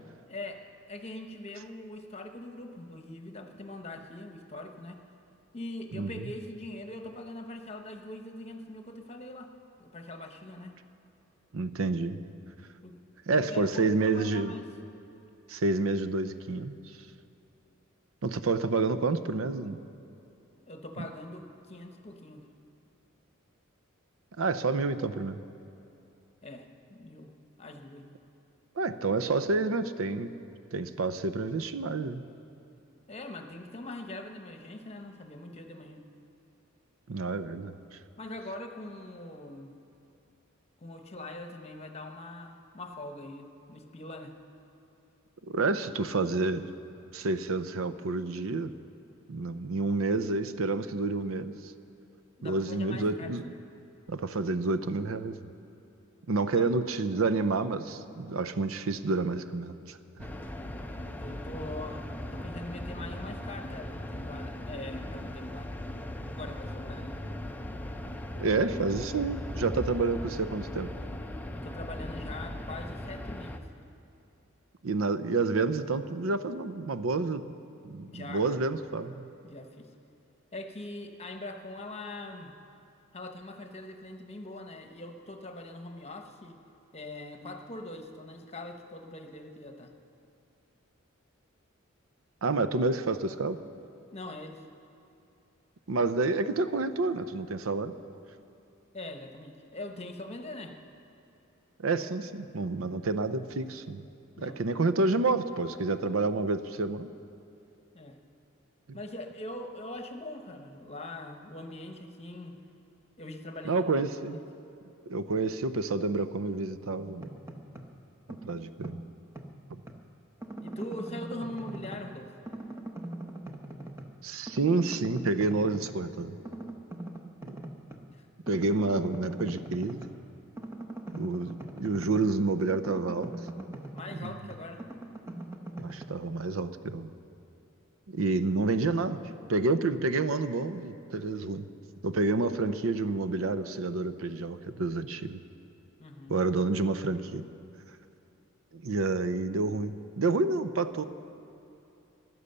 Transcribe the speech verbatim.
É, é que a gente vê o histórico do grupo, inclusive dá pra te mandar aqui o histórico, né? E eu uhum. peguei esse dinheiro e eu tô pagando a parcela das duas duzentos mil que eu te falei lá. A parcela baixinha, né? Entendi. É, se for seis meses de... Seis meses de dois mil e quinhentos. Não, você falou que tá pagando quantos por mês? Eu tô pagando quinhentos e pouquinho. Ah, é só mil então por mês. É, mil. As duas. Ah, então é só seis meses. Tem, tem espaço aí pra investir mais. Né? É, mas tem que ter uma reserva de emergência, né? Não sabemos o dia de manhã. Não, é verdade. Mas agora com o, com o Outlier também vai dar uma, uma folga aí nos pila, né? É, se tu fazer seiscentos reais por dia, não, em um mês aí, esperamos que dure um mês. doze mil, dezoito, dá pra fazer dezoito mil reais. Não querendo te desanimar, mas acho muito difícil durar mais que um mês. É, faz isso. Já tá trabalhando com você há quanto tempo? Tô trabalhando já há quase sete meses. E, na, e as vendas, então, tu já faz uma, uma boa, já, boas vendas, Fábio. Já fiz. É que a Embracon, ela, ela tem uma carteira de cliente bem boa, né? E eu tô trabalhando home office é, quatro por dois, tô na escala que todo brasileiro devia estar. Ah, mas é tu mesmo que faz tua escala? Não, é eles. Mas daí é que tu é corretor, né? Tu não tem salário. É, exatamente. Eu tenho que vender, né? É, sim, sim. Não, mas não tem nada fixo. É que nem corretor de imóveis, tu pode, se quiser trabalhar uma vez por semana. É. Mas eu, eu acho bom, cara. Lá, o ambiente, assim, eu já trabalhei... Não, eu conheci. Eu conheci o pessoal da Embracon me visitava atrás de casa. E tu saiu do ramo imobiliário, Rodolfo? Sim, sim. Peguei loja desse corretor. Peguei uma, uma época de crise o, e os juros imobiliários estavam altos. Mais alto que agora? Acho que estava mais alto que eu. E não vendia nada. Peguei, peguei um ano bom e três ruim. Eu peguei uma franquia de um imobiliário, auxiliadora predial, que é dos antigos. Uhum. Eu era dono de uma franquia. E aí deu ruim. Deu ruim não, empatou.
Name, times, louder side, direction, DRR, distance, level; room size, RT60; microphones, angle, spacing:
voice 1, 0.3-0.6 0.9-5.0 5.5-9.5 9.8-10.7 12.8-13.0 13.4-14.7 20.7-22.4 26.4-27.3 27.6-28.1 33.1-36.1 38.2-39.7 40.8-44.3 52.4-53.4 56.6-56.7 61.2-65.7 66.3-67.2 71.5-73.6 78.1-78.6 79.4-79.9 80.5-82.5 83.1-86.6 86.9-89.9 94.1-94.6 98.9-100.8 104.4-104.6 107.9-108.2 108.9-112.6 113.2-113.8 114.3-114.4 120.6-122.3 128.1-128.3 131.4-131.5 133.9-134.8 146.0-146.4, left 2 dB, 30° left, 5 dB, 1.1 m, -42 dB
voice 2, 5.9-6.3 11.5-12.2 13.3-14.5 15.5-16.7 18.2-19.8 21.0-21.1 24.4-25.4 28.8-30.3 30.7-32.2 37.1-37.7 45.5-46.7 47.1-48.7 49.3-51.5 52.4-53.4 54.1-55.4 56.3-60.0 68.4-70.9 74.8-77.4 77.8-79.2 92.4-93.6 95.9-97.9 101.8-104.0 104.4-107.1 108.9-109.0 113.6-114.4 115.1-117.3 118.4-119.0 119.7-119.8 124.2-126.4 128.5-130.0 131.1-133.3 134.2-134.3 135.8-137.1 138.1-139.2 139.5-141.7 142.0-145.4 146.3-147.4 148.7-151.0, right 3 dB, 80° right, 12 dB, 0.6 m, -29 dB
sound 1, 60.2-73.6, left 1 dB, 10° left, 0.5 m, -38 dB
sound 2, 117.0-118.0 118.3-120.0 120.4-122.2 122.5-124.2 124.5-126.1 126.4-128.1 128.5-132.4 132.7-136.1, right 1 dB, 10° right, 0.9 m, -42 dB
15.0 x 11.0 x 6.8 m, 2.7 s
head